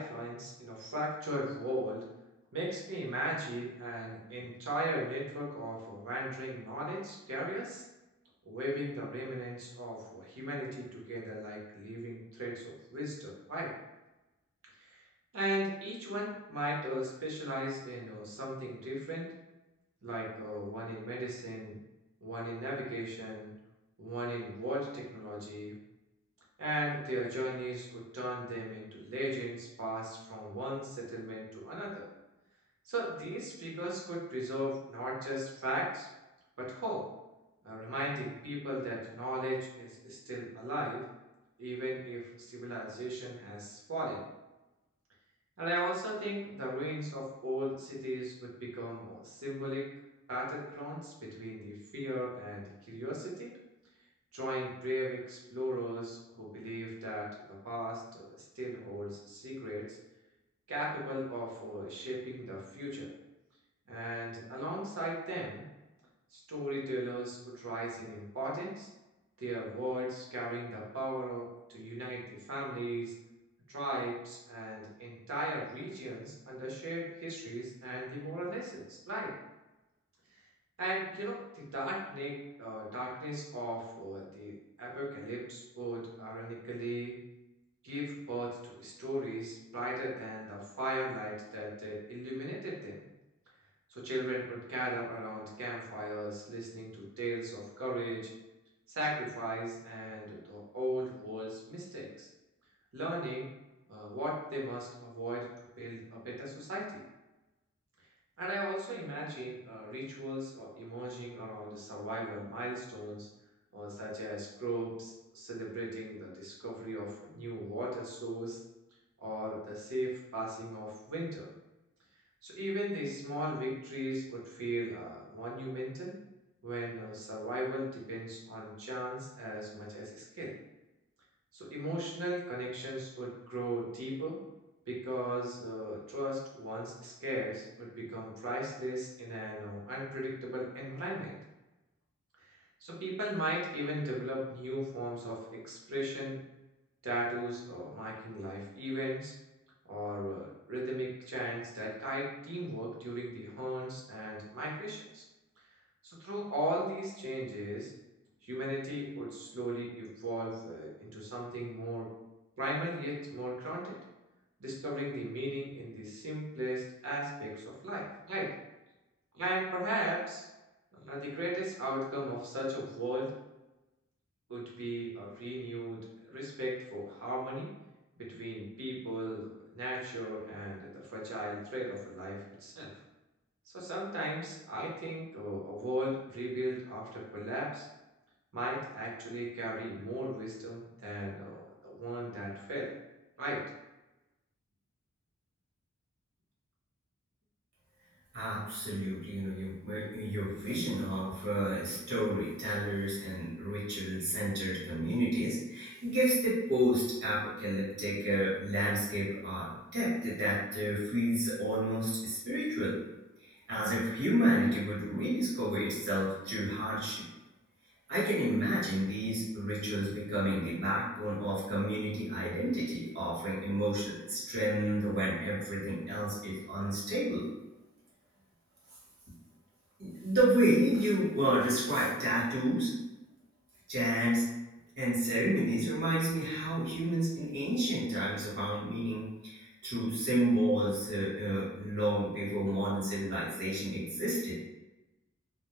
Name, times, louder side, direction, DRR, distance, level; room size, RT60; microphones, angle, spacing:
voice 1, 0.0-2.1 2.5-7.8 8.5-13.7 14.8-15.0 15.3-19.3 20.0-21.8 22.2-23.5 24.0-25.7 26.6-32.1 32.9-36.1 36.6-37.1 37.6-41.0 41.6-44.2 45.6-49.9 50.3-53.5 54.3-57.3 57.6-58.3 58.6-60.0 60.7-63.1 63.9-65.6 66.3-68.9 69.4-73.1 73.7-79.3 80.8-87.2 87.8-93.0 93.9-98.3 98.9-102.3 102.9-103.5 103.9-105.5 105.8-107.0 108.4-113.3 113.7-118.6 119.2-121.5 122.4-126.1 126.6-130.5 131.5-134.4 134.9-141.3 142.8-146.4 147.0-149.3 149.9-155.2 156.0-157.9 158.4-162.1 162.6-163.9 164.6-168.5 169.3-170.5 170.9-173.3 174.5-177.7 178.2-182.9 183.7-187.9 188.5-192.9 193.4-193.6, right 1 dB, 80° right, -3 dB, 0.7 m, -38 dB
voice 2, 198.3-209.7 209.9-212.9 213.7-217.2 218.1-227.4 230.0-232.9 233.9-234.4 235.0-244.5, right 1 dB, 50° right, -6 dB, 1.0 m, -31 dB
2.1 x 2.1 x 2.9 m, 0.98 s
head